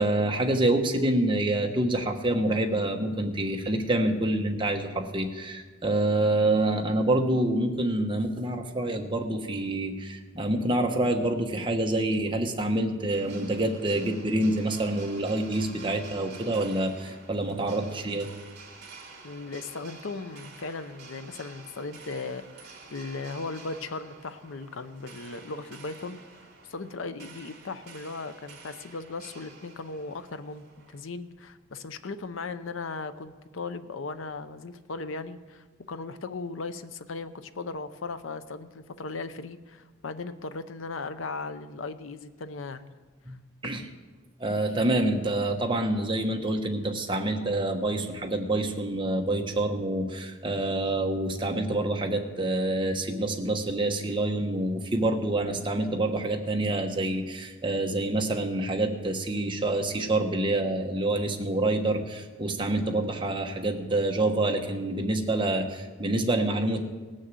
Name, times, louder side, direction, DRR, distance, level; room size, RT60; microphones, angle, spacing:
voice 1, 0.0-18.3 43.2-43.3 43.6-43.8 44.4-66.8, right 1 dB, 25° right, 3 dB, 1.1 m, -27 dB
sound 1, 13.1-31.0, right 4 dB, 55° right, 2.8 m, -49 dB
voice 2, 19.2-26.2 26.7-42.9, left 3 dB, 80° left, 12 dB, 0.7 m, -37 dB
19.0 x 6.4 x 7.7 m, 1.4 s
head